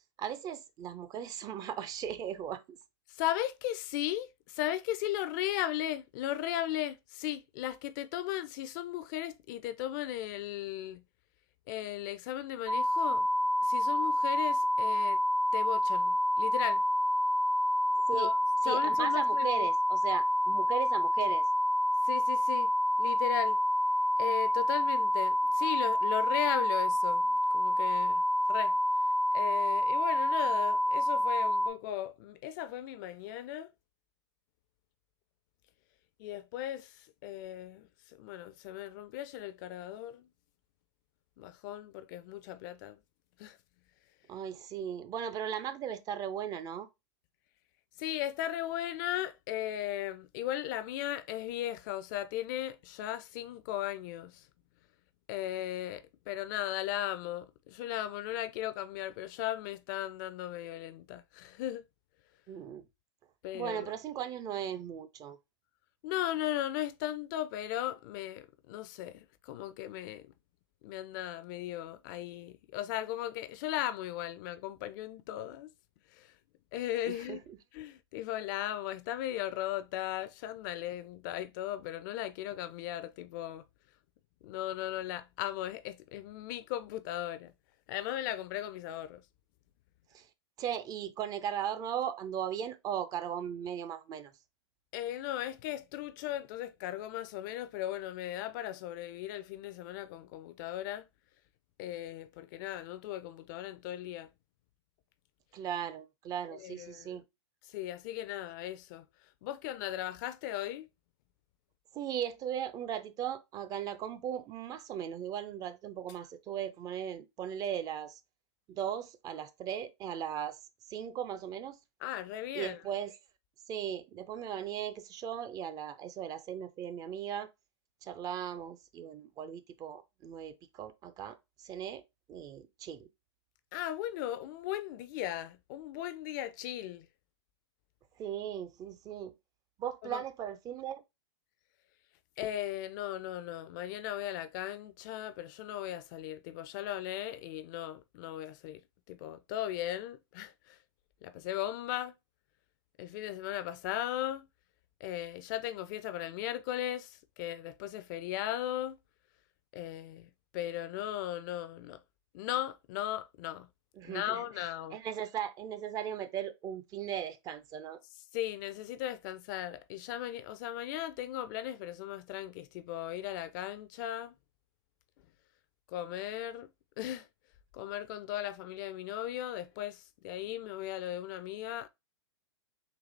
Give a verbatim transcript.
A veces las mujeres son más yeguas. ¿Sabés que sí? ¿Sabés que sí? Lo rehablé, lo rehablé. Sí, las que te toman, si son mujeres y te toman el, el examen de manejo, si son mujeres, eh, te bochan, literal. Sí, no, sí, más a mujeres, mujeres, o sea, mujeres a mujeres. Sí, sí, sí, literal. Eh, totalmente. Sí, lo, lo rehablo eso, como que re. Eh, y bueno, nada, eso fue un poco, esa fue mi mañana. Y después, eh, bueno, se me rompió ayer el cargador. Bajón, porque es mucha plata. Ay, sí. Bueno, pero la Mac debe estar re buena, ¿no? Sí, está re buena. Eh, igual la mía es vieja, o sea, tiene ya cinco años. Eh, pero nada, la amo. Yo la amo, no la quiero cambiar, pero ya me está andando medio lenta. Pero... Bueno, pero cinco años no es mucho. No, no, no, no es tanto, pero me, no sé, como que me, me anda medio ahí. O sea, como que yo la amo igual, me acompañó en todas. Eh, tipo, la amo, está medio rota, ya anda lenta y todo, pero no la quiero cambiar, tipo, no, no, no, la amo, es, es, es mi computadora. Además me la compré con mis ahorros. Che, ¿y con el cargador nuevo anduvo bien o cargó medio más o menos? Eh, no, es que es trucho, entonces cargó más o menos, pero bueno, me da para sobrevivir el fin de semana con computadora, eh, porque nada, no tuve computadora en todo el día. Claro, claro, sí, sí, sí. Eh, sí, así que nada, eso. ¿Vos qué onda? ¿Trabajaste hoy? Sí, estuve un ratito acá en la compu, más o menos, igual un ratito un poco más. Estuve como en el, ponele de las dos a las tres, a las cinco más o menos. Ah, re Y bien. después, sí, después me bañé, qué sé yo, y a la, eso de las seis me fui de mi amiga, charlamos, y bueno, volví tipo nueve y pico acá, cené y chill. Ah, bueno, un buen día, un buen día chill. Sí, sí, sí. ¿Vos Como- planes para el fin de? Eh, no, no, no. Mañana voy a la cancha, pero yo no voy a salir. Tipo, ya lo hablé y no, no voy a salir. Tipo, todo bien. La pasé bomba. El fin de semana pasado. Eh, ya tengo fiesta para el miércoles, que después es feriado. Eh, pero no, no, no. No, no, no. No, no. Es necesa- es necesario meter un fin de descanso, ¿no? Sí, necesito descansar. Y ya mañana, o sea, mañana tengo planes, pero son más tranquis, tipo ir a la cancha, comer, comer con toda la familia de mi novio. Después de ahí me voy a lo de una amiga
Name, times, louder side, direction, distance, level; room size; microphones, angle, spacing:
voice 1, 0.2-2.8 18.1-18.3 18.6-21.5 44.3-46.9 62.5-62.9 63.5-65.4 77.1-77.6 90.1-90.3 90.6-94.3 105.5-107.2 111.9-118.2 118.7-120.6 120.9-121.8 122.5-123.2 123.7-127.5 128.0-132.0 132.3-133.1 138.2-139.3 139.8-141.0 164.0-164.4 164.9-168.0, right 9 dB, 25° right, 0.4 m, -37 dB
voice 2, 3.1-11.0 11.7-13.3 13.6-15.2 15.5-16.8 18.1-18.4 18.6-19.7 22.0-22.7 23.0-23.6 24.2-28.2 28.5-28.7 29.3-33.7 36.2-40.3 41.4-43.0 43.4-43.6 48.0-54.4 55.3-61.8 63.4-63.9 66.0-70.3 70.8-75.7 76.1-76.3 76.7-77.4 77.7-83.6 84.4-87.5 87.9-89.2 94.9-101.1 101.8-104.3 106.5-107.2 107.7-109.0 109.4-110.9 122.0-122.8 133.7-137.1 140.0-140.2 142.4-148.8 149.1-150.8 151.2-152.1 153.0-154.5 155.0-159.0 159.7-162.0 162.3-163.7 164.1-165.0 168.3-174.3 175.9-176.7 177.0-177.3 177.7-181.9, left 13 dB, 45° left, 0.4 m, -37 dB
sound 1, 12.7-31.7, equal, 80° right, 1.0 m, -28 dB
4.0 x 2.8 x 3.3 m
hypercardioid pair, 115°, 15 cm